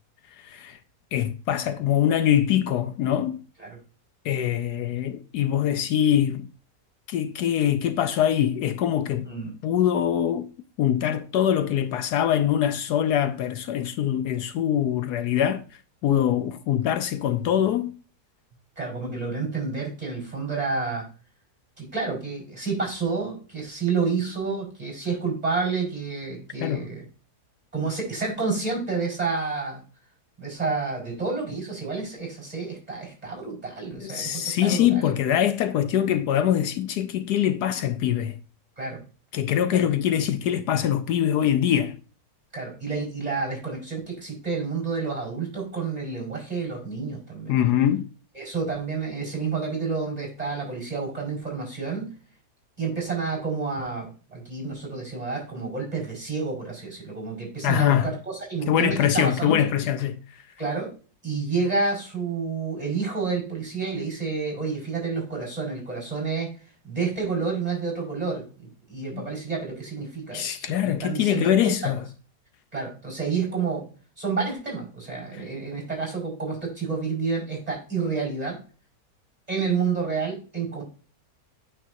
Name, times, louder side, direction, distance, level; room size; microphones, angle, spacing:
voice 1, 0.4-0.8 1.1-3.4 4.2-6.5 7.1-9.3 9.6-10.5 10.8-15.6 16.0-17.9 26.6-26.8 34.0-38.4 39.3-42.0 47.5-48.1 57.6-58.1 58.7-60.2 69.1-69.2 70.3-72.0, left 10 dB, 80° left, 1.1 m, -23 dB
voice 2, 18.8-21.1 21.8-27.1 27.7-29.8 30.4-35.1 38.8-39.0 39.7-39.9 42.5-47.6 48.3-52.1 52.8-59.7 60.6-60.9 61.2-66.5 66.8-68.5 68.9-72.0 72.7-73.9 74.2-78.6 79.5-80.8, right 4 dB, 20° right, 5.0 m, -29 dB
9.1 x 6.6 x 2.6 m
omnidirectional pair, 1.8 m